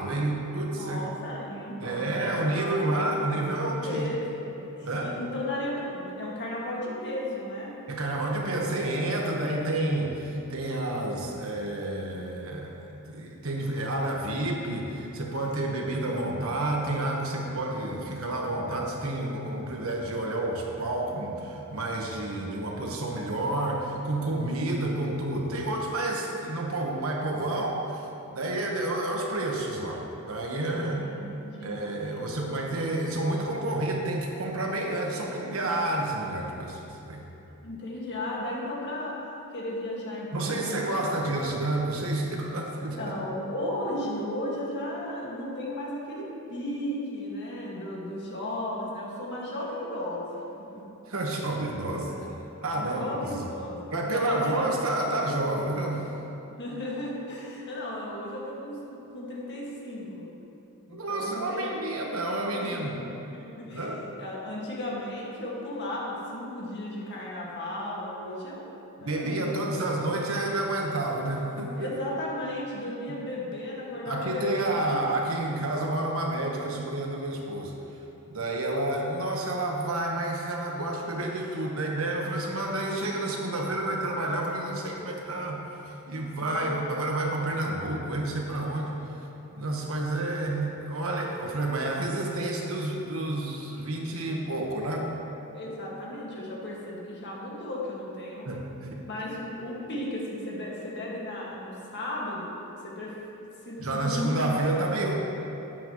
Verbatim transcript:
Bem, putz, é, Nossa, é muito é o nível grande. lá, o nível é altíssimo, né? Sim, então daria pra... É um carnaval de peso, né? É carnaval de peça, você entra, daí tem, tem as. É, tem tem área V I P, você pode ter bebida à vontade, tem área que você pode ficar lá à vontade, você tem o privilégio de olhar os palcos mais de, de uma posição melhor, com comida, com tudo. Tem outros mais, no, povo- mais povão, daí é, é os preços lá. Daí é, é, você vai ter. São muito concorridos, tem que comprar bem antes, são milhares e milhares de pessoas também. Entendi. Ah, daí dá pra querer viajar Não sei se você então. gosta disso, né? Não sei se você gosta disso. Então, hoje, hoje eu já não tenho mais aquele pique, né, do- dos jovens, né? Eu sou uma jovem idosa. Jovem, nossa. Ah, não. Jovem idosa. Mas pela voz tá, tá jovem, né? Não, hoje eu tô com, com trinta e cinco. Nossa, é uma Mas menina, é uma menina. ah, antigamente eu pulava cinco dias de carnaval, hoje eu. Bebia todas as noites e não aguentava, né? Exatamente, dormia bebendo, acordava Aqui tem a. bebendo. Aqui em casa mora uma médica, sobrinha da minha esposa. Daí ela, nossa, ela vai, mas ela gosta de beber de tudo. Daí bebe, eu falei assim, mas daí chega na segunda-feira, vai trabalhar, porque eu não sei como é que tá. E vai, agora vai pra Pernambuco, vai não sei pra onde. Nossa, mas é. Olha, eu falei, mas é a resistência dos, dos vinte e pouco, né? Exatamente, eu já percebo que já mudou, que eu não tenho mais o, o pique, assim, você bebe, você bebe na- no sábado, você, pre- se, Já na se não segunda-feira tá meio.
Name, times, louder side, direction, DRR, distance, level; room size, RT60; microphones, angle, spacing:
voice 1, 0.0-1.0 1.8-4.1 4.8-5.1 7.9-31.0 31.6-37.2 40.3-43.0 51.1-52.1 52.6-53.4 53.9-56.1 60.9-62.9 63.7-64.0 69.0-71.9 74.1-77.7 78.3-88.9 89.5-95.1 98.5-99.0 103.8-105.2, right 2 dB, 65° right, 0 dB, 1.3 m, -30 dB
voice 2, 0.7-3.2 3.6-7.8 30.9-31.8 32.3-32.8 37.6-41.5 42.9-50.4 50.7-50.9 51.3-51.5 52.0-52.3 52.7-54.7 56.5-60.3 60.9-61.7 62.6-63.1 63.3-63.9 64.2-68.7 69.0-69.5 69.8-70.2 71.8-75.1 86.3-86.7 95.5-98.5 99.0-102.5 102.8-103.2 103.6-104.5, left 1 dB, 50° left, -4 dB, 1.9 m, -35 dB
12.0 x 9.6 x 3.1 m, 3.0 s
head